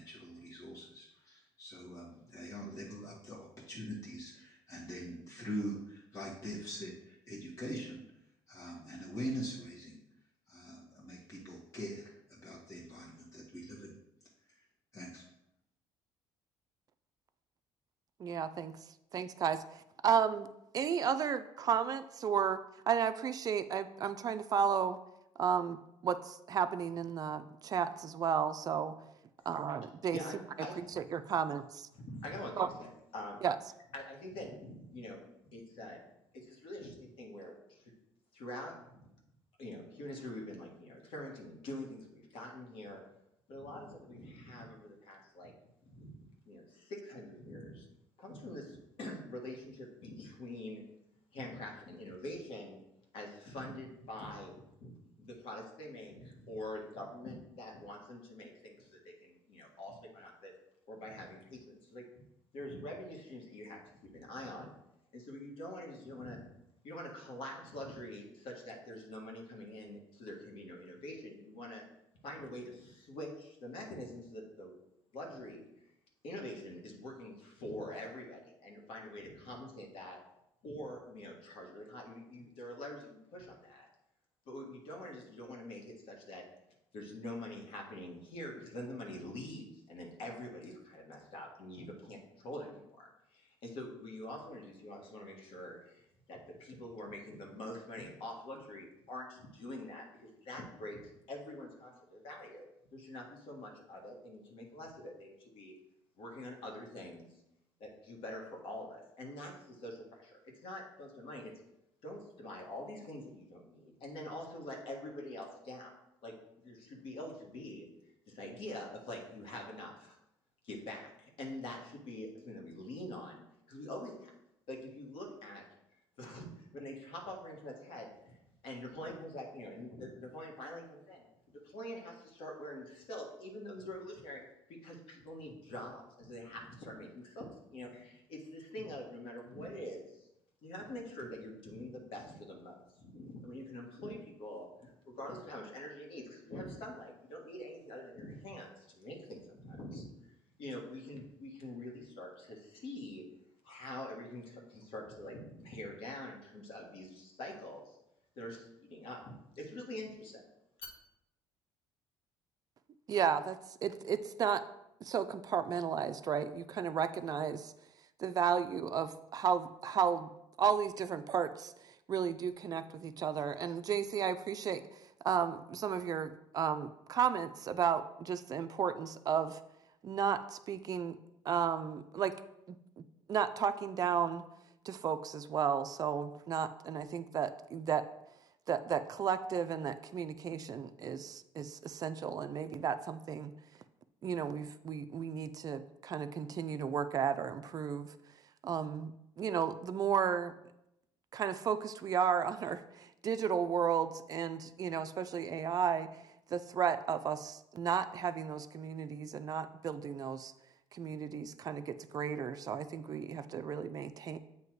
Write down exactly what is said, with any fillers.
natural resources. So um, they are level up the opportunities, and then through, like Bev said, education um, and awareness raising, um, make people care about the environment that we live in. Thanks. Yeah, thanks. Thanks, guys. Um, any other comments, or and I appreciate, I, I'm trying to follow um, what's happening in the chats as well. So um, Jason, yeah, I, I appreciate your comments. I got one question. Um, yes. I, I think that, you know, it's uh, it's this really interesting thing where throughout, you know, human history, we've been like, you know, experimenting and doing things, we've gotten here, but a lot of stuff we've had over the past, like, you know, six hundred years comes from this relationship between handcraft and innovation as funded by the products they make, or the government that wants them to make things so that they can, you know, also make money off of it, or by having patrons. So, like, there's revenue streams that you have to keep an eye on, and so what you don't want to do is you don't want to you don't want to collapse luxury such that there's no money coming in, so there can be no innovation. You want to find a way to switch the mechanism so that the luxury innovation is working for everybody, and you find a way to compensate that, or, you know, charge really high. You, you, there are levers you can push on that, but what you don't want to do is you don't want to make it such that there's no money happening here, because then the money leaves, and then everybody's kind of messed up, and you can't control it anymore. And so what you also want to do is you also want to make sure that the people who are making the most money off luxury aren't doing that, because that breaks everyone's concept of value. There should not be so much of it. They need to make less of it. They need to be working on other things that do better for all of us. And that's the social pressure. It's not don't spend money, it's don't buy all these things that you don't need, and then also let everybody else down. Like, there should be able to be this idea of, like, you have enough, give back. And that should be something that we lean on, because we always have. Like, if you look at the, when they chop off Rincemet's head, and Napoleon comes back, you know, and Napoleon finally comes in, Napoleon has to start wearing silk, even though he's revolutionary, because people need jobs, and so they have to start making silk. You know, it's this thing of, no matter what it is, you have to make sure that you're doing the best for the most. I mean, you can employ people regardless of how much energy it needs, because we have sunlight. You don't need anything other than your hands to make things sometimes. You know, we can we can really start to see how everything can start to, like, pare down in terms of these cycles that are speeding up. It's really interesting. Yeah, that's it. It's not so compartmentalized, right? You kind of recognize the value of how how all these different parts really do connect with each other. And J C, I appreciate um, some of your um, comments about just the importance of not speaking, um, like not talking down to folks as well. So not, and I think that that that that collective and that communication is is essential. And maybe that's something, you know, we've we we need to kind of continue to work at or improve. Um, you know, the more kind of focused we are on our digital worlds, and, you know, especially A I, the threat of us not having those communities and not building those communities kind of gets greater. So I think we have to really maintain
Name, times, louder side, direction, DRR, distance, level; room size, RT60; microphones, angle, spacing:
voice 1, 0.0-8.0 8.5-10.0 10.5-13.9 14.5-14.6 14.9-15.2, equal, 30° left, -6 dB, 1.4 m, -43 dB
voice 2, 18.2-18.7 19.1-20.5 20.7-22.6 22.9-25.0 25.4-28.9 29.5-30.2 31.1-31.9 32.6-32.7 33.4-33.6 163.1-164.6 165.0-167.7 168.2-170.3 170.6-179.6 180.0-181.2 181.4-182.3 182.7-183.0 183.3-184.4 184.8-188.0 188.7-193.5 194.2-198.1 198.6-200.5 201.3-210.5 210.9-214.4, right 7 dB, 40° right, 11 dB, 0.4 m, -33 dB
voice 3, 30.1-30.9 31.9-33.5 33.9-35.2 35.5-36.0 36.3-37.9 38.3-39.2 39.6-43.0 43.5-45.5 45.8-47.8 48.2-50.8 51.3-52.8 53.1-60.5 60.9-62.0 62.5-64.7 65.1-66.4 66.8-71.8 72.2-74.7 75.1-75.8 76.2-80.2 80.6-83.9 84.5-86.4 86.9-105.7 106.2-107.3 107.8-111.5 112.0-115.9 116.2-117.9 118.3-120.2 120.6-123.4 123.7-124.3 124.7-125.6 126.2-128.3 128.6-131.3 131.6-134.4 134.7-140.3 140.6-150.3 150.6-153.2 153.6-158.0 158.4-160.5 160.8-160.9, left 1 dB, 70° left, 0 dB, 1.6 m, -46 dB
7.8 x 2.8 x 4.6 m, 0.84 s
cardioid pair, 105°, 10 cm